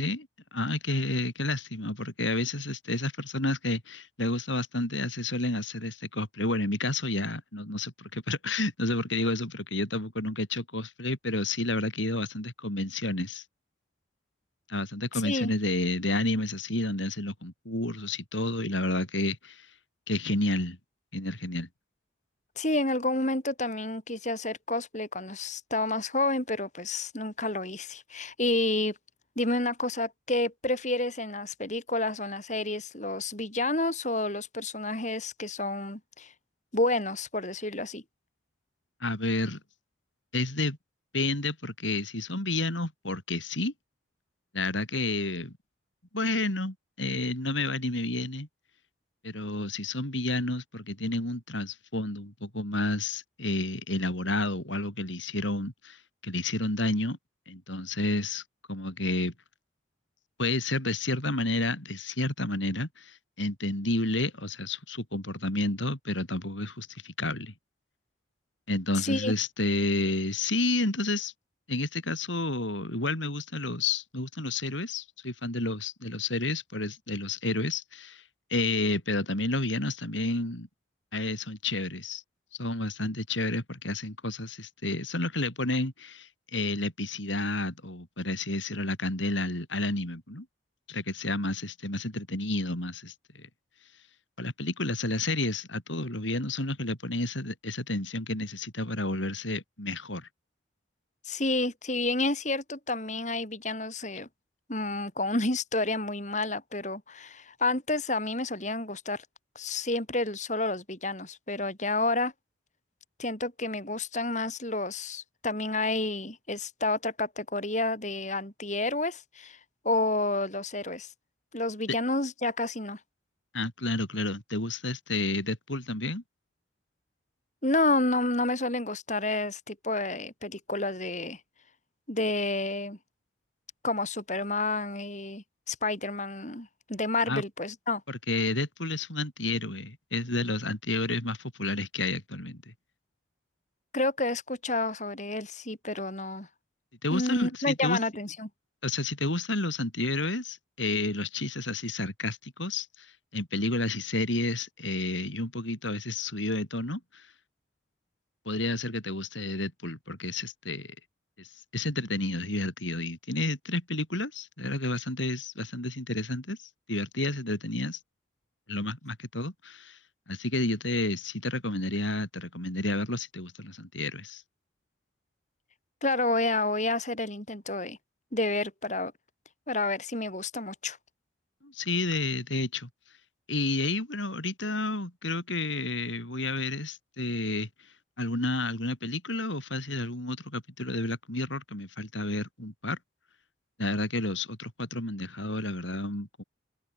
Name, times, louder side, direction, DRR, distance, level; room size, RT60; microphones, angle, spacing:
voice 1, 0.0-13.4 14.7-19.7 20.1-20.8 21.1-21.7 39.0-39.6 40.3-40.8 41.1-43.7 44.5-45.5 46.1-48.5 49.2-57.2 57.5-58.4 58.7-59.3 60.4-67.5 68.7-71.3 71.7-78.2 78.5-80.7 81.1-82.2 82.6-90.5 90.9-93.5 94.4-100.3 123.5-126.2 137.3-137.4 138.1-142.7 147.0-148.0 148.8-157.3 158.5-160.9 161.4-168.0 168.7-170.0 170.3-174.4 181.6-182.9 183.5-187.7 188.2-193.0 193.8-196.4, left 2 dB, 85° left, 5.7 m, -30 dB
voice 2, 15.1-15.5 22.6-28.9 29.4-36.3 36.7-38.0 68.9-69.3 101.2-104.3 104.7-109.2 109.5-112.3 113.2-119.6 119.8-121.1 121.5-123.0 127.6-131.4 132.1-133.0 133.8-138.0 143.9-146.5 147.1-148.5 176.0-178.0 178.3-179.1 179.7-181.0, left 2 dB, 40° left, 6.2 m, -30 dB
open air
head